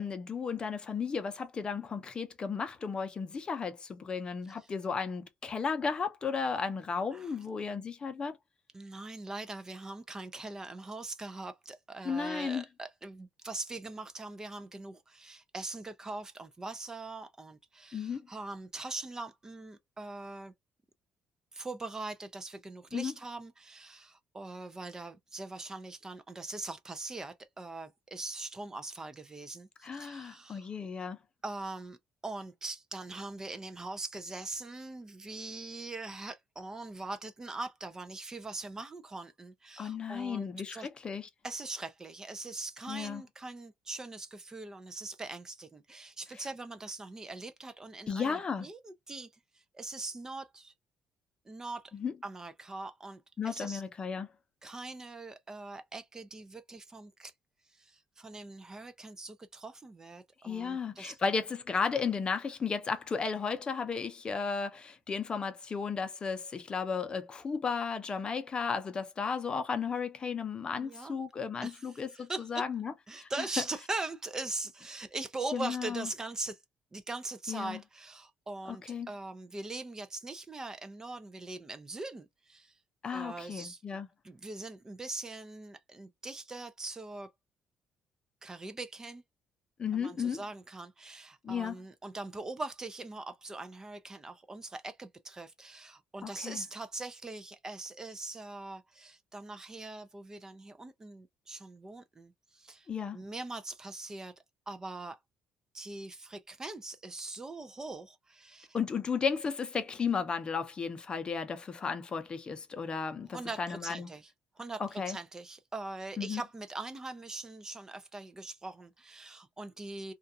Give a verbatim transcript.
Ne, du und deine Familie, was habt ihr dann konkret gemacht, um euch in Sicherheit zu bringen? Habt ihr so einen Keller gehabt oder einen Raum, wo ihr in Sicherheit wart? Nein, leider, wir haben keinen Keller im Haus gehabt. Äh, äh, Nein. was wir gemacht haben, wir haben genug Essen gekauft und Wasser und Mhm. haben Taschenlampen, äh, vorbereitet, dass wir genug Licht Mhm. haben, äh, weil da sehr wahrscheinlich dann und das ist auch passiert, äh, ist Stromausfall gewesen. Oh je, ja. Ähm, und dann haben wir in dem Haus gesessen wie hä und warteten ab. Da war nicht viel, was wir machen konnten. Oh nein, Und wie das schrecklich. es ist schrecklich. Es ist Ja. kein kein schönes Gefühl und es ist beängstigend. Speziell, wenn man das noch nie erlebt hat und in einer Ja. Gegend, die es ist Nord Mhm. Nordamerika und es ist Nordamerika, ja. keine, äh, Ecke, die wirklich vom K von den Hurrikans so getroffen wird und Ja, das weil jetzt ist grade in den Nachrichten jetzt aktuell heute habe ich, äh, die Information, dass es, ich glaube, äh, Kuba, Jamaika also, dass da so auch ein Hurrikan im Ja. Anzug im Anflug ist sozusagen, ne? Das stimmt. Es ich beobachte Genau. das Ganze die ganze Ja. Zeit und, Okay. ähm, wir leben jetzt nicht mehr im Norden, wir leben im Süden. Ah, Äh, okay, s ja. wir sind 'n bisschen dichter zur Karibik hin, wenn Mhm, man so mhm. sagen kann. Ja. Ähm, und dann beobachte ich immer, ob so ein Hurrikan auch unsere Ecke betrifft. Und das Okay. ist tatsächlich es ist, äh, dann nachher, wo wir dann hier unten schon wohnten, Ja. mehrmals passiert, aber die Frequenz ist so hoch. Und und du denkst, es ist der Klimawandel auf jeden Fall, der dafür verantwortlich ist, oder was ist deine Meinung? Hundertprozentig, Okay. hundertprozentig. Äh, ich Mhm. habe mit Einheimischen schon öfter hier gesprochen und die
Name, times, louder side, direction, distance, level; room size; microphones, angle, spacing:
voice 1, 0.0-8.4 12.0-12.6 17.9-18.2 22.9-23.1 29.8-31.2 39.8-41.3 42.9-43.2 48.1-48.7 51.9-52.1 53.4-54.3 60.4-73.3 75.5-76.1 77.5-77.8 78.7-79.1 83.0-84.1 89.8-90.4 91.4-91.8 96.2-96.6 102.9-103.2 108.7-114.1 114.8-115.2 116.2-116.4, left 5 dB, 35° left, 0.6 m, -34 dB
voice 2, 8.7-20.5 21.5-30.7 31.4-32.0 32.2-40.9 41.4-49.3 49.5-50.7 51.5-51.9 52.2-53.8 54.6-57.3 57.7-61.2 70.8-71.1 71.6-72.6 73.1-76.6 76.9-82.8 83.1-83.8 84.2-87.3 88.4-89.2 89.9-102.9 103.1-104.3 104.7-105.2 105.7-108.8 113.3-120.1, right 2 dB, 20° right, 0.4 m, -42 dB
2.3 x 2.3 x 2.6 m
cardioid pair, 110°, 3 cm